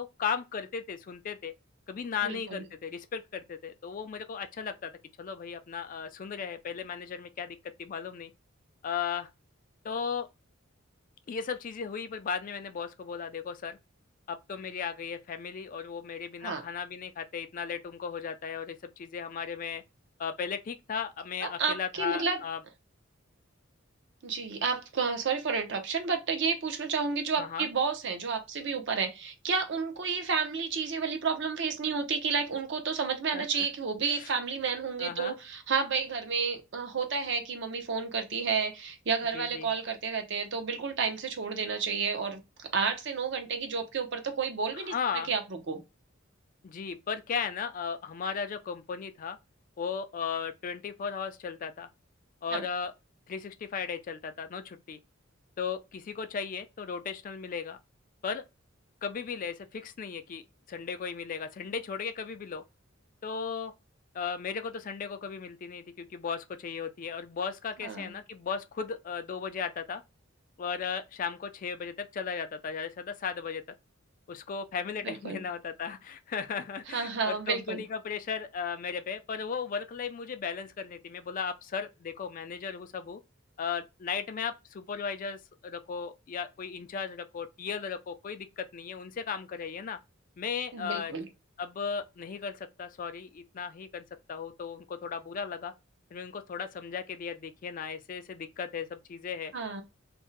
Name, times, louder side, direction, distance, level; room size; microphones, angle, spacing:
voice 1, 0.0-1.5 1.9-4.9 5.2-8.3 8.8-9.3 9.8-10.3 11.3-13.8 14.3-19.8 20.2-22.6 27.4-27.7 33.3-33.7 34.0-34.3 35.0-35.4 39.3-39.7 44.7-45.3 46.6-49.4 49.8-51.9 52.4-52.9 53.3-55.0 55.6-57.8 58.2-58.4 59.0-60.4 60.7-62.6 63.2-63.7 64.1-70.0 70.6-73.6 74.3-83.2 83.6-90.0 90.4-91.2 91.6-95.7 96.1-99.5, left 6 dB, 40° left, 0.3 m, -36 dB
voice 2, 2.2-2.6 16.4-16.6 21.4-22.4 24.2-44.9 45.3-45.4 45.7-45.8 52.5-52.7 67.8-68.1 75.0-75.4 76.9-77.8 90.7-91.3 99.5-99.8, right 5 dB, 60° right, 0.6 m, -31 dB
2.6 x 2.1 x 3.8 m
head